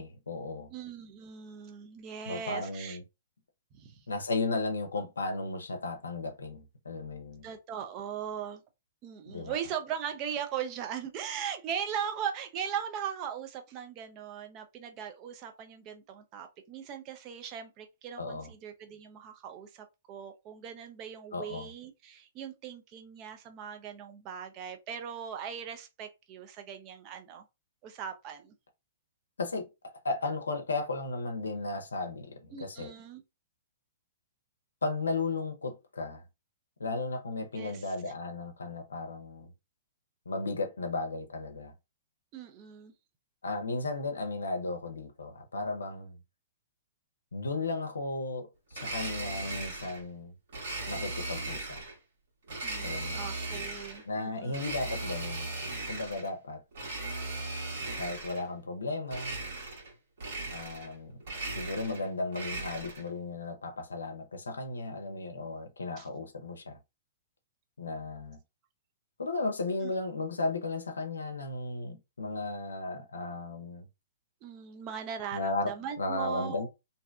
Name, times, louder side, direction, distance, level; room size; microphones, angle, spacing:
voice 1, 0.0-0.7 2.3-3.0 4.1-7.5 9.3-9.5 18.2-18.5 21.3-21.7 29.4-29.7 30.0-32.9 34.8-36.2 36.8-39.5 40.3-41.7 43.4-46.2 47.3-48.5 48.7-50.3 50.9-51.8 52.8-53.3 54.1-55.5 55.9-56.6 58.0-59.4 60.5-61.2 61.5-66.8 67.8-68.4 69.2-73.9 75.3-76.7, left 3 dB, 85° left, 0.5 m, -35 dB
voice 2, 0.7-3.0 3.8-4.1 7.4-8.6 9.0-27.4 27.8-28.5 32.5-33.2 37.5-37.9 42.3-42.9 52.6-54.6 66.0-66.1 69.8-69.9 74.4-76.7, right 8 dB, 35° right, 0.5 m, -39 dB
Domestic sounds home sounds, 48.7-50.0 50.5-52.0 52.5-54.0 54.5-56.3 56.7-58.5 59.1-59.9 60.2-60.9 61.2-63.1, right 2 dB, 60° right, 1.3 m, -37 dB
2.6 x 2.1 x 2.4 m
hypercardioid pair, 120°, 0 cm